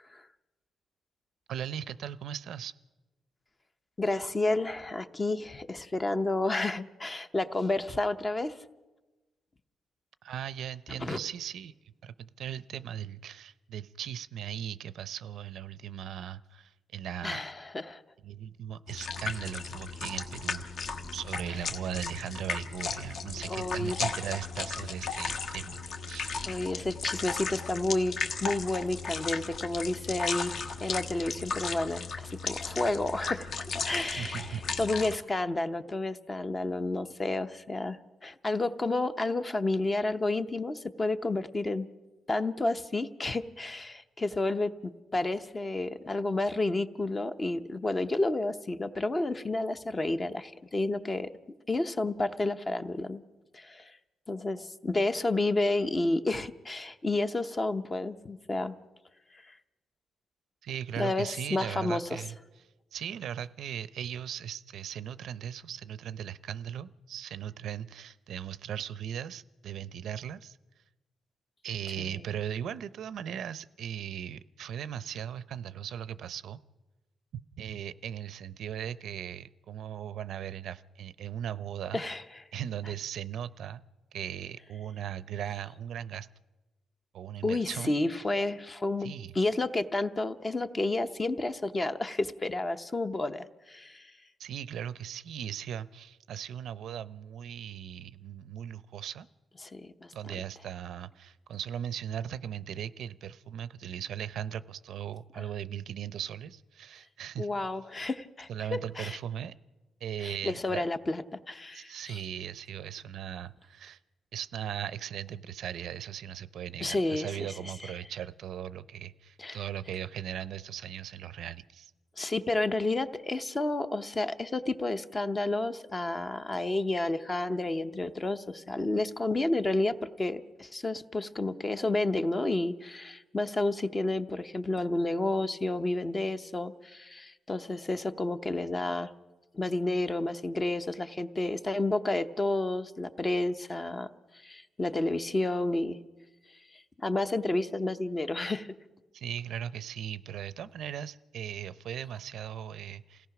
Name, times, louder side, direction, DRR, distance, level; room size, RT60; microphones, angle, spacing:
voice 1, 1.5-2.7 10.2-11.7 12.0-17.4 18.2-20.6 21.1-26.3 34.2-34.6 60.6-62.4 62.9-70.6 71.6-76.6 77.3-82.0 82.5-83.8 84.1-86.3 87.1-87.9 89.0-89.3 94.4-99.3 100.1-107.6 108.5-109.5 110.0-110.8 111.7-114.0 114.3-121.9 149.1-153.3, right 9 dB, 70° right, 16 dB, 0.6 m, -38 dB
voice 2, 4.0-8.6 11.0-11.2 17.2-18.0 23.5-24.0 26.5-33.5 33.8-41.9 42.3-51.3 51.7-53.2 53.5-54.0 54.3-58.8 59.3-59.5 61.0-62.2 72.0-72.2 81.9-82.2 87.4-94.1 99.6-100.4 105.4-105.5 107.4-108.5 109.0-109.2 110.2-112.2 116.8-117.9 119.4-119.6 122.2-139.1 139.5-144.1 144.3-146.0 146.5-148.7, left 2 dB, 20° left, 10 dB, 0.7 m, -31 dB
sound 1, 18.9-35.2, left 4 dB, 50° left, 1.3 m, -35 dB
28.0 x 17.5 x 5.9 m, 1.1 s
wide cardioid pair, 170°, 0 cm